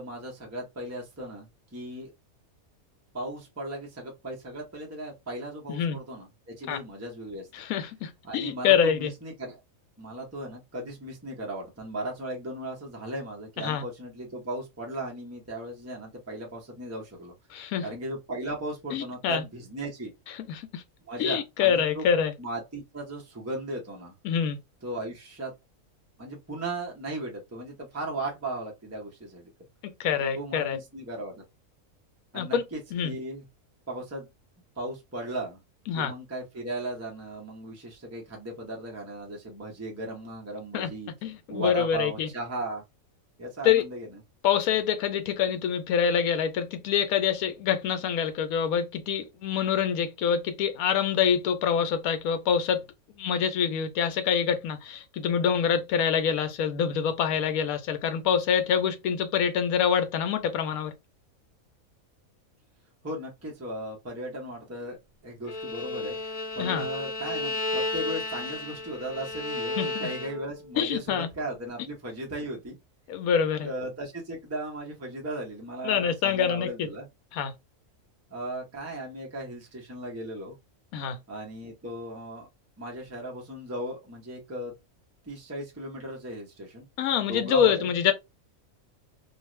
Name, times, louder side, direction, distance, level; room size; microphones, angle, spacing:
voice 1, 0.0-2.1 3.1-7.5 8.2-9.6 10.0-17.3 17.6-20.1 21.1-22.0 22.4-24.1 24.8-25.5 26.2-29.5 30.2-31.4 32.3-33.4 33.9-34.3 34.8-35.6 35.9-41.1 41.5-42.8 43.4-44.2 63.0-65.0 65.2-66.2 66.5-72.8 73.6-77.1 78.3-80.5 81.3-82.5 82.8-84.7 85.3-86.9 87.2-87.9, right 1 dB, 15° right, 0.7 m, -37 dB
voice 2, 7.5-9.1 13.6-13.8 17.5-17.9 18.9-19.4 20.4-20.8 21.2-22.3 24.2-24.6 30.0-30.8 32.3-32.6 32.9-33.1 35.9-36.1 40.7-40.9 41.2-42.3 43.6-43.8 44.4-52.8 53.2-60.9 66.6-66.8 69.8-70.1 70.8-71.3 73.1-73.7 75.8-76.9 77.3-77.5 80.9-81.2 87.0-88.1, left 8 dB, 85° left, 1.1 m, -26 dB
Bowed string instrument, 65.5-70.6, left 2 dB, 65° left, 1.0 m, -33 dB
2.5 x 2.4 x 3.0 m
omnidirectional pair, 1.5 m